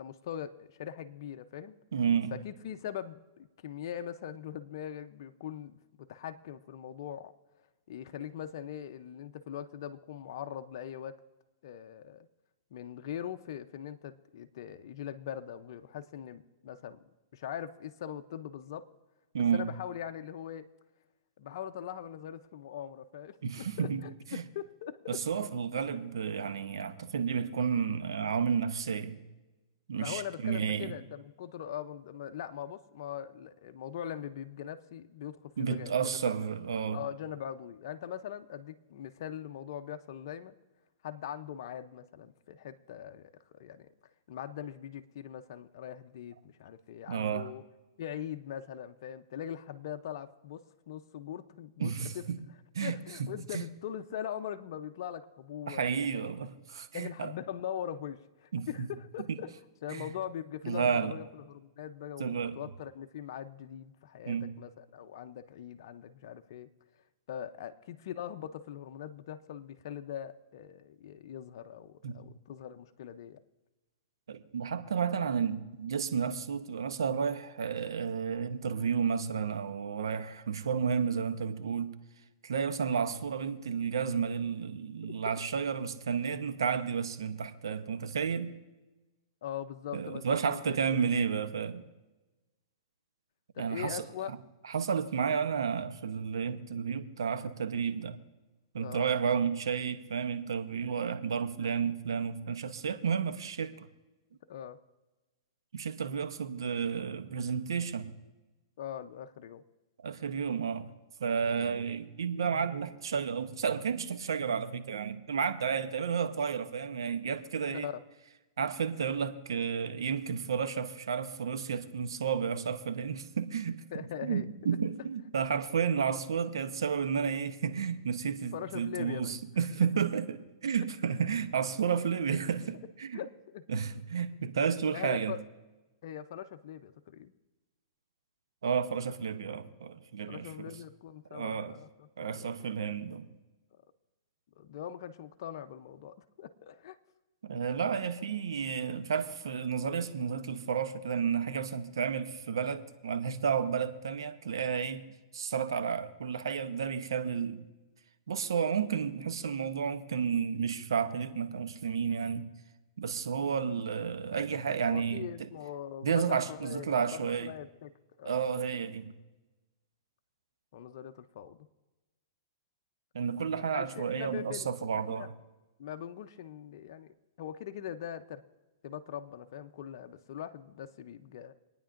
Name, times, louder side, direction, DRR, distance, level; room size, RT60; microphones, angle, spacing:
voice 1, 0.0-1.7 2.3-3.2 3.6-7.3 7.9-11.2 11.6-12.3 12.7-17.0 17.3-18.9 19.5-20.7 21.4-25.2 30.0-36.2 36.9-40.5 41.0-43.9 44.3-47.6 48.0-52.3 52.8-56.3 56.9-59.5 59.8-66.7 67.3-73.4 89.4-91.1 93.5-94.3 98.8-99.1 104.5-104.8 108.8-109.6 117.7-118.0 123.9-124.5 128.5-129.4 130.8-130.9 133.1-133.7 134.9-135.4 136.0-137.3 140.3-142.5 144.6-147.0 164.9-167.9 168.2-168.4 170.7-171.7 173.6-175.3 175.8-178.4 178.8-181.5, left 9 dB, 65° left, 8 dB, 0.6 m, -41 dB
voice 2, 1.9-2.3 19.3-19.7 23.4-24.0 24.3-24.4 25.1-29.2 29.9-31.0 35.6-37.0 47.1-47.5 51.8-52.4 52.7-53.6 55.7-57.3 58.5-58.9 59.3-59.4 59.9-60.1 60.6-61.2 62.2-62.6 64.3-64.5 72.0-72.2 74.3-81.9 82.4-88.5 89.9-91.8 93.6-94.4 94.6-98.2 98.7-103.7 105.7-108.1 110.0-110.9 111.2-117.9 118.6-133.2 133.7-135.4 138.6-140.7 141.3-141.8 142.2-143.3 147.4-155.0 155.3-157.6 158.3-162.5 163.0-165.5 166.0-167.5 168.2-169.1 173.1-175.3, right 6 dB, 90° right, 10 dB, 0.8 m, -32 dB
27.0 x 9.5 x 2.6 m, 1.1 s
hypercardioid pair, 135°, 2 cm